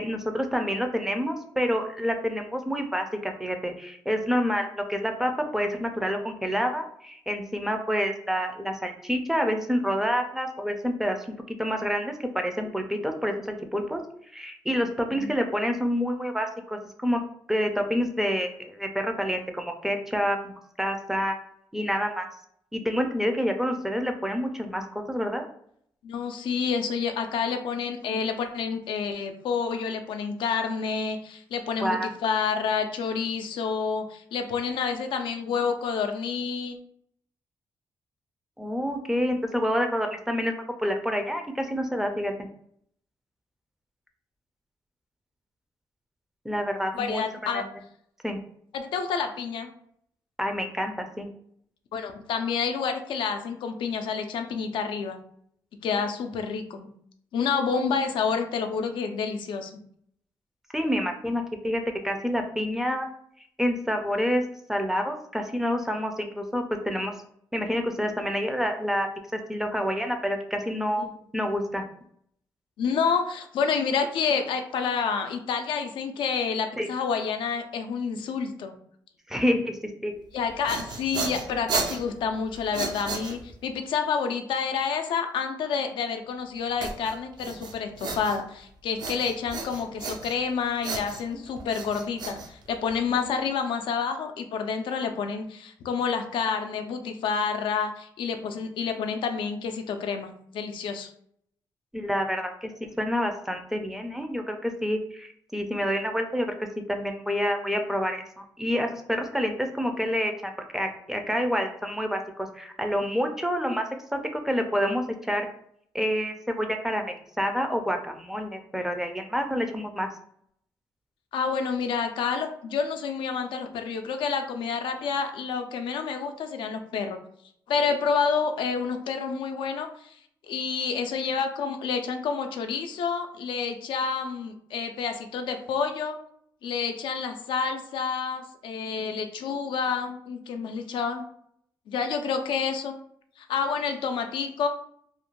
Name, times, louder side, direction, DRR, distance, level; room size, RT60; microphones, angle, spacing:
voice 1, 0.0-14.0 14.3-17.2 17.5-21.4 21.7-22.3 22.7-24.8 25.1-25.4 31.8-32.1 38.6-42.3 46.4-47.6 48.2-48.4 50.4-51.3 55.9-56.0 60.7-63.1 63.6-64.4 64.7-67.1 67.5-69.1 69.5-71.1 71.3-71.8 76.8-76.9 79.3-80.1 101.9-106.5 106.9-115.5 115.9-120.1, equal, 5° right, 5 dB, 0.4 m, -28 dB
voice 2, 15.1-15.4 26.0-36.8 46.9-47.6 48.7-49.7 51.9-55.2 55.8-56.9 57.3-59.8 71.0-71.1 72.8-78.7 80.3-101.1 121.3-127.2 127.7-130.1 130.5-136.2 136.6-141.2 141.9-143.0 143.4-144.7, left 6 dB, 90° left, 5 dB, 0.4 m, -29 dB
sound 1, 80.4-83.8 86.8-88.6 89.0-90.5 90.8-93.1, right 4 dB, 60° right, 0.5 m, -34 dB
2.4 x 2.1 x 3.0 m, 0.66 s
cardioid pair, 95°, 8 cm